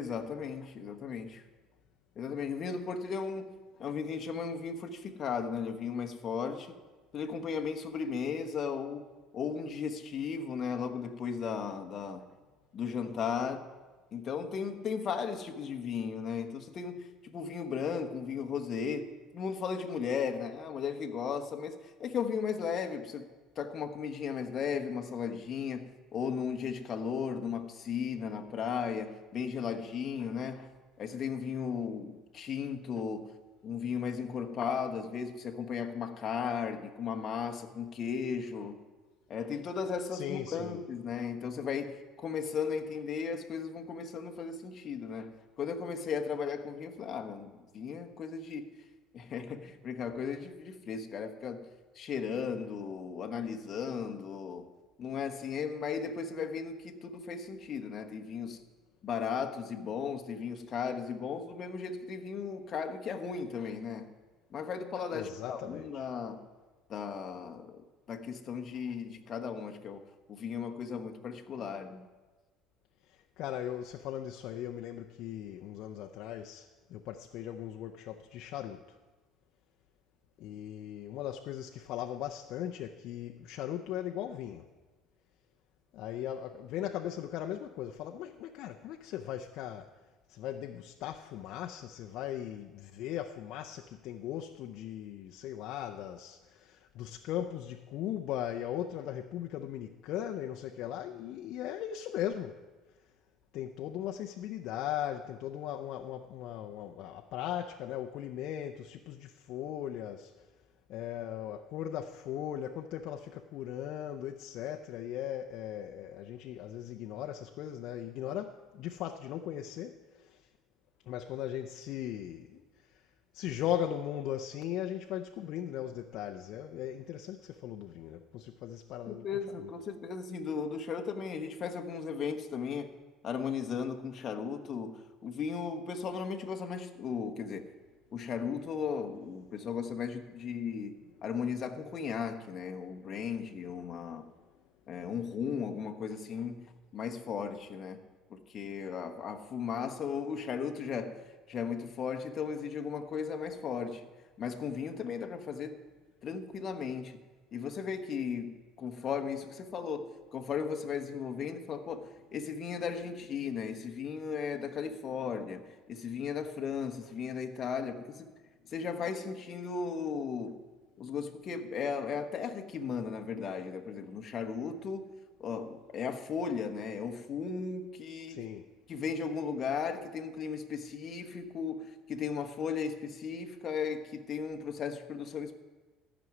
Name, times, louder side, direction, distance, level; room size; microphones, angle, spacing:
voice 1, 0.0-1.4 2.1-6.7 7.1-9.0 9.3-12.2 12.7-13.7 14.1-23.3 23.6-30.7 31.0-33.3 33.6-38.8 39.3-48.6 49.1-51.7 51.9-54.7 55.0-58.6 59.0-64.1 64.5-66.5 66.9-70.0 70.3-72.0 129.1-132.9 133.2-137.7 138.1-140.9 141.2-144.3 144.9-146.7 146.9-148.0 148.3-151.2 151.5-154.0 154.4-155.8 156.2-157.2 157.5-168.3 168.7-170.6 171.0-175.1 175.4-178.4 178.9-185.6, left 6 dB, 40° left, 1.2 m, -36 dB
voice 2, 40.1-40.8 65.1-66.0 73.1-79.0 80.4-84.7 85.9-89.9 90.3-102.6 103.5-110.4 110.9-120.4 121.1-122.9 123.3-129.3 129.6-129.7 142.9-143.0 178.3-178.7, left 11 dB, 60° left, 0.6 m, -38 dB
14.0 x 6.2 x 9.5 m
cardioid pair, 135°, 0 cm